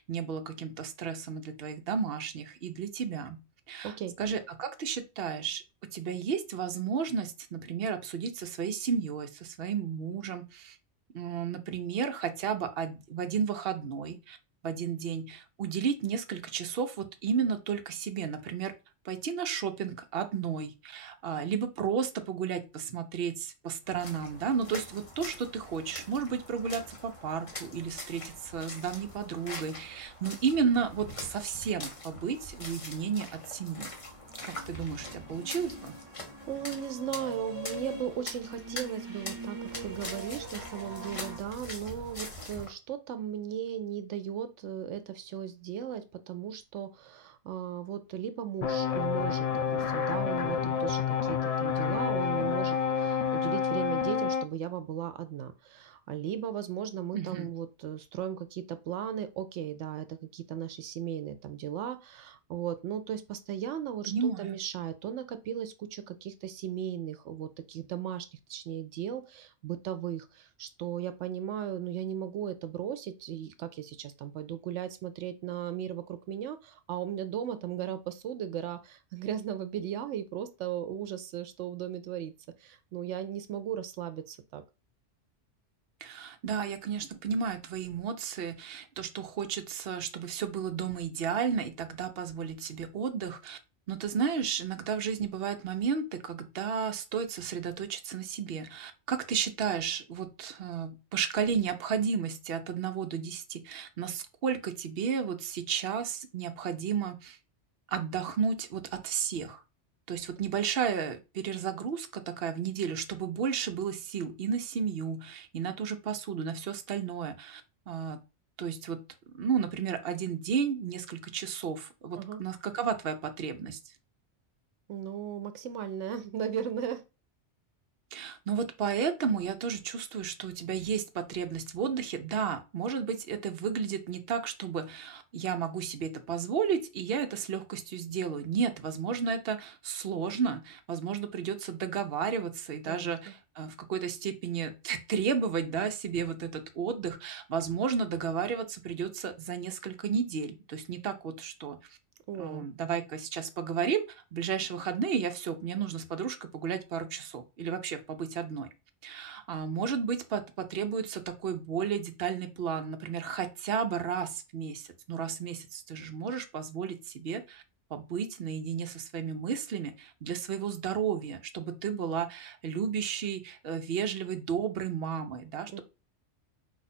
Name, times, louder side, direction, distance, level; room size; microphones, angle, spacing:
voice 1, 0.0-3.4 3.7-5.6 5.9-10.8 11.1-14.4 14.6-18.7 19.0-33.9 34.4-36.0 57.1-57.5 64.0-64.6 86.0-93.6 93.9-107.4 107.9-109.6 110.1-117.6 117.9-118.2 118.6-119.0 119.3-123.9 128.1-152.0 152.4-158.7 159.0-167.6 167.9-175.8, right 7 dB, 60° right, 0.9 m, -33 dB
voice 2, 3.8-4.1 36.5-82.3 82.6-84.6 122.1-122.4 124.9-127.0 142.9-143.1 152.3-152.7 175.7-175.8, right 10 dB, 85° right, 0.9 m, -36 dB
sound 1, 23.9-42.7, left 1 dB, 30° left, 1.0 m, -44 dB
sound 2, 34.1-41.4, right 2 dB, 25° right, 0.8 m, -43 dB
sound 3, 48.6-54.4, left 7 dB, 75° left, 0.3 m, -29 dB
5.0 x 2.4 x 4.1 m
omnidirectional pair, 1.2 m